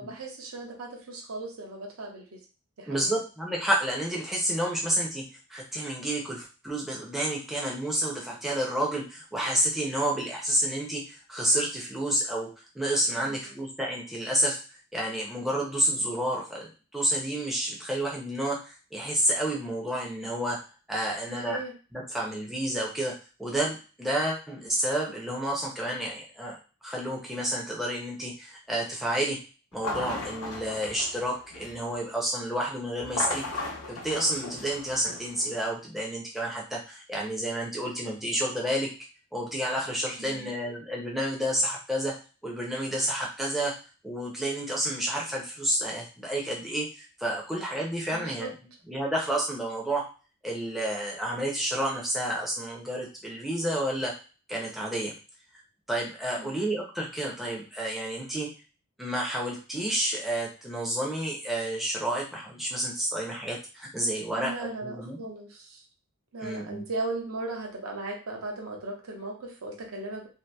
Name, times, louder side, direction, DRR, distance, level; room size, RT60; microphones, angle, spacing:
voice 1, 0.0-2.4 2.8-3.2 13.3-13.5 21.3-21.8 40.2-40.5 48.1-48.5 56.4-56.6 64.4-65.8 66.3-70.3, right 2 dB, 75° right, 2 dB, 0.7 m, -37 dB
voice 2, 2.9-12.5 12.7-14.6 14.9-20.6 20.9-21.6 21.9-23.1 23.4-26.6 26.8-29.4 29.7-33.4 33.9-38.9 39.3-42.1 42.4-43.8 44.0-48.5 48.9-50.0 50.4-54.1 54.5-55.1 55.9-58.5 59.0-65.2 66.4-66.8, right 1 dB, ahead, -3 dB, 0.4 m, -30 dB
sound 1, 29.7-31.9 33.0-35.5, left 2 dB, 90° left, 0.7 m, -36 dB
2.7 x 2.4 x 2.2 m, 0.36 s
head